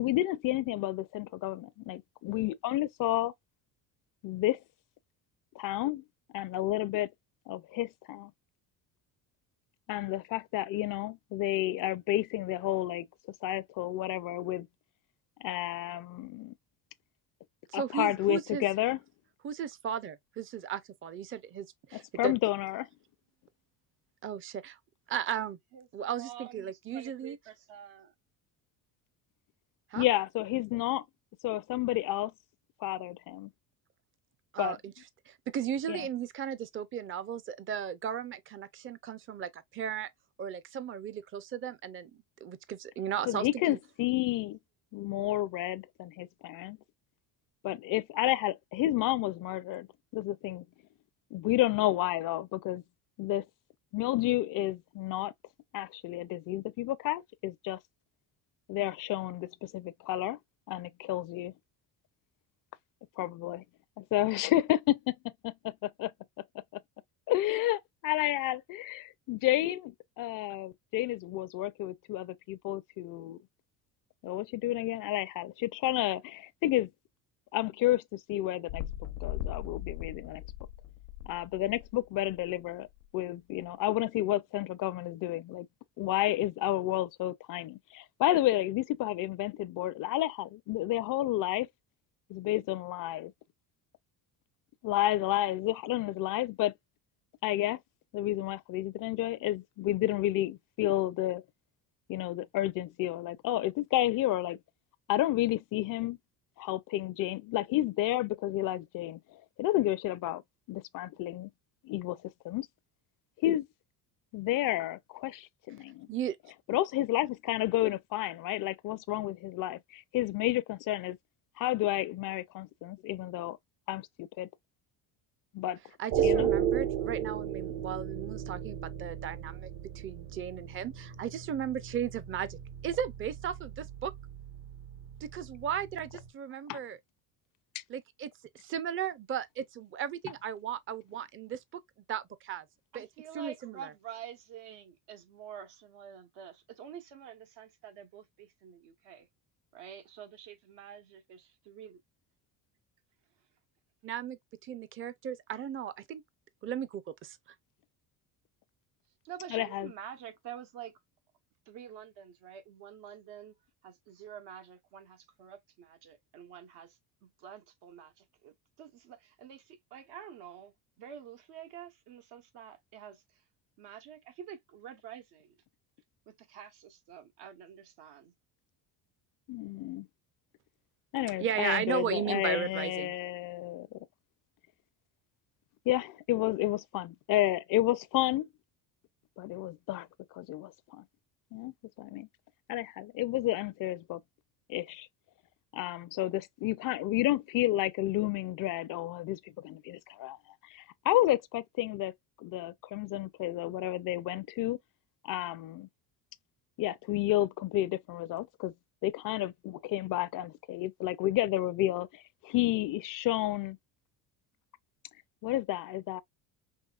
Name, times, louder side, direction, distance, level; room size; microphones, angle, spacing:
voice 1, 0.0-3.3 4.2-4.6 5.6-6.0 6.3-7.1 7.5-8.3 9.9-13.1 13.4-14.7 15.4-16.5 17.7-19.0 21.9-22.9 30.0-31.0 31.4-32.3 32.8-33.5 34.6-34.8 35.9-36.1 43.3-44.6 44.9-46.8 47.6-49.9 50.1-50.6 51.3-52.8 53.2-53.4 53.9-55.3 55.7-57.8 58.7-60.4 60.7-61.5 63.2-63.6 64.1-65.0 66.0-66.1 67.3-73.4 74.2-76.9 77.5-78.8 79.2-80.4 81.3-82.9 83.1-85.7 86.0-91.7 92.3-93.3 94.8-96.7 97.4-97.8 98.1-101.4 102.1-104.6 105.1-106.2 106.6-109.2 109.6-110.4 110.7-111.5 111.8-112.2 112.4-112.7 113.4-113.7 114.3-116.1 116.7-121.2 121.6-123.6 123.9-124.5 125.5-125.8 126.2-126.5 136.7-136.8 137.7-137.8 159.5-159.9 179.5-180.1 181.1-183.9 185.9-188.5 189.4-190.1 190.3-191.0 191.5-191.7 192.0-192.3 192.7-194.2 194.7-195.1 195.7-200.4 200.7-202.1 202.4-204.8 205.2-205.9 206.8-208.7 209.0-213.8 215.4-216.2, left 15 dB, 55° left, 0.5 m, -31 dB
voice 2, 17.7-18.6 19.4-22.3 24.2-24.8 25.1-25.6 25.9-27.4 29.9-30.1 34.5-34.9 35.3-40.1 40.4-42.1 42.4-43.8 116.1-116.4 126.0-129.7 129.9-132.6 132.8-134.1 135.2-137.0 137.9-138.3 138.5-141.8 142.1-142.7 142.9-143.1 143.3-143.9 154.0-156.2 156.6-157.4 181.4-183.1, right 9 dB, 30° right, 0.5 m, -36 dB
voice 3, 25.7-28.1 142.9-149.3 149.7-152.0 159.2-161.0 161.7-163.6 163.8-166.9 167.2-173.2 173.8-175.5 176.3-178.3, right 9 dB, 75° right, 1.2 m, -48 dB
sound 1, 78.7-82.4 83.0-83.1, left 13 dB, 90° left, 0.9 m, -39 dB
sound 2, 126.1-136.3, right 9 dB, 55° right, 0.9 m, -35 dB
5.5 x 3.1 x 2.3 m
cardioid pair, 135°, 41 cm